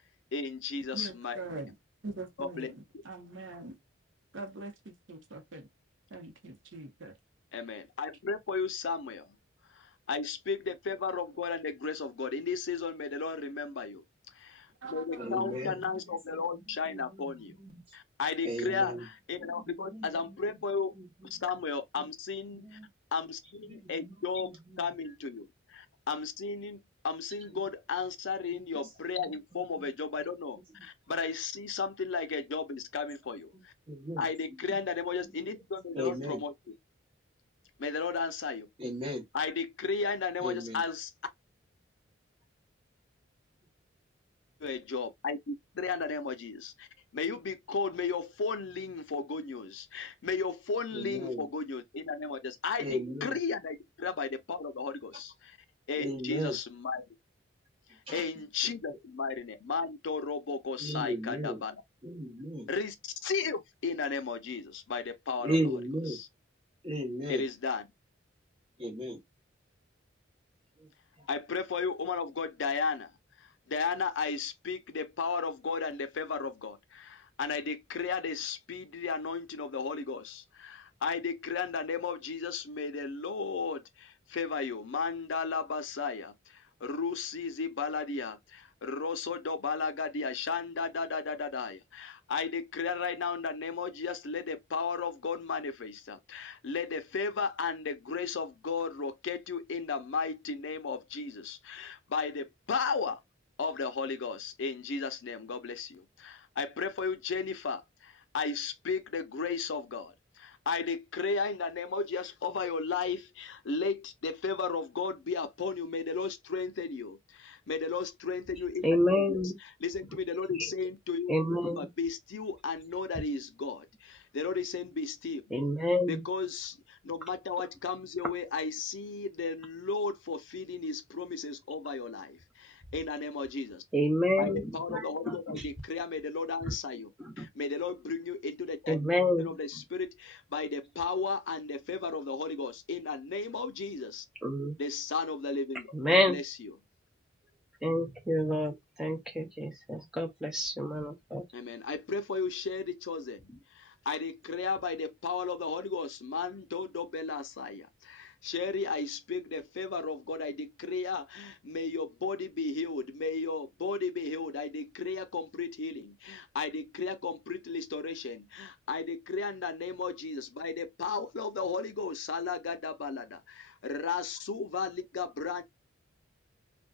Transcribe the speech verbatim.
In Jesus' Yes, mighty God. name. Jesus' God bless name. you. Amen. God bless you too, Prophet. Thank you, Jesus. Amen. I pray for you, Samuel. I speak the favor of God and the grace of God. In this season, may the Lord remember you. May the countenance of the Lord shine upon you. I declare, Amen. You know, because as I'm praying for you, Samuel, I'm seeing, I'm seeing a job coming to you. I'm seeing, I'm seeing God answering your prayer in form of a job. I don't know, but I see something like a job is coming for you. I declare that the Lord just in it, the Lord promote you. May the Lord answer you. Amen. I declare in the name of just as a job. I declare in the name of Jesus. May you be called. May your phone ring for good news. May your phone ring for good news in the name of Jesus. I Amen. decree and I declare by the power of the Holy Ghost. In Amen. Jesus' mighty name. In Jesus' mighty name. Manto roboko sai kadabara. Receive in the name of Jesus by the power Amen. of the Holy Ghost. Amen. It is done. Amen. I pray for you, woman of God, Diana. Diana, I speak the power of God and the favor of God. And I declare the speedy anointing of the Holy Ghost. I declare in the name of Jesus, may the Lord favor you. Mandala Basaya, Rusizi Baladia, Rosodo Balagadia, Shanda da da da da da. I declare right now in the name of Jesus, let the power of God manifest. Let the favor and the grace of God locate you in the mighty name of Jesus. By the power of the Holy Ghost. In Jesus' name, God bless you. I pray for you, Jennifer. I speak the grace of God. I declare in the name of Jesus over your life, let the favor of God be upon you. May the Lord strengthen you. May the Lord strengthen you. In Amen. Listen to me. The Lord is saying to you, Amen. Be still and know that He is God. The Lord is saying, be still. Amen. Because no matter what comes your way, I see the Lord fulfilling His promises over your life. In the name of Jesus. Amen. By the power of the Holy Ghost, I declare, may the Lord answer you. May the Lord bring you into the temple of the Spirit by the power and the favor of the Holy Ghost. In the name of Jesus, Amen. The Son of the living God. Amen. Bless you. Thank you, Lord. Thank you, Jesus. God bless you, man of God. Amen. I pray for you, Sherry Chosen. I declare by the power of the Holy Ghost, Manto do Belasaya. Sherry, I speak the favor of God. I declare, may your body be healed. May your body be healed. I declare complete healing. I declare complete restoration. I declare in the name of Jesus, by the power of the Holy Ghost, Salagada Balada, Rasuva Liga Brand.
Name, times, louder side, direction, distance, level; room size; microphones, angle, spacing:
voice 1, 0.3-1.4 2.4-2.7 7.5-9.4 9.8-14.0 14.4-17.5 17.9-20.9 21.4-22.8 23.1-23.4 23.9-24.5 24.8-25.5 26.1-26.8 27.0-30.6 30.8-33.7 34.2-36.5 37.8-38.7 39.3-41.1 44.6-46.9 47.1-52.9 53.2-55.6 55.9-57.0 58.1-61.8 62.7-62.9 63.2-65.6 66.1-66.2 67.3-67.8 71.3-73.1 73.7-103.2 103.6-119.4 119.8-125.4 126.1-133.8 134.4-137.1 137.4-144.2 144.8-146.7 151.5-153.5 153.7-175.6, left 5 dB, 75° left, 0.5 m, -34 dB
voice 2, 0.9-1.7 2.0-3.8 4.3-5.7 6.1-7.2 14.8-15.9, right 3 dB, 75° right, 0.8 m, -43 dB
voice 3, 15.2-16.0 16.5-16.6 16.9-17.8 18.4-19.0 19.5-20.4 21.0-21.1 22.0-22.1 22.5-22.9 23.7-24.8 27.5-27.6 29.5-29.9 33.5-34.3 34.7-34.8 35.9-36.4 38.8-39.2 40.4-40.8 50.9-51.5 52.8-53.4 55.9-56.6 58.1-58.2 58.9-59.0 60.8-61.6 62.0-62.7 65.4-66.2 66.8-67.4 68.8-69.2 70.8-70.9 71.2-71.3, equal, 30° right, 0.9 m, -36 dB
voice 4, 118.8-119.6 120.6-120.7 121.3-121.9 125.5-126.2 133.9-135.6 137.2-137.5 138.9-139.5 144.4-144.8 145.9-146.4 147.8-151.4, left 1 dB, 5° right, 0.6 m, -29 dB
2.5 x 2.3 x 2.3 m
head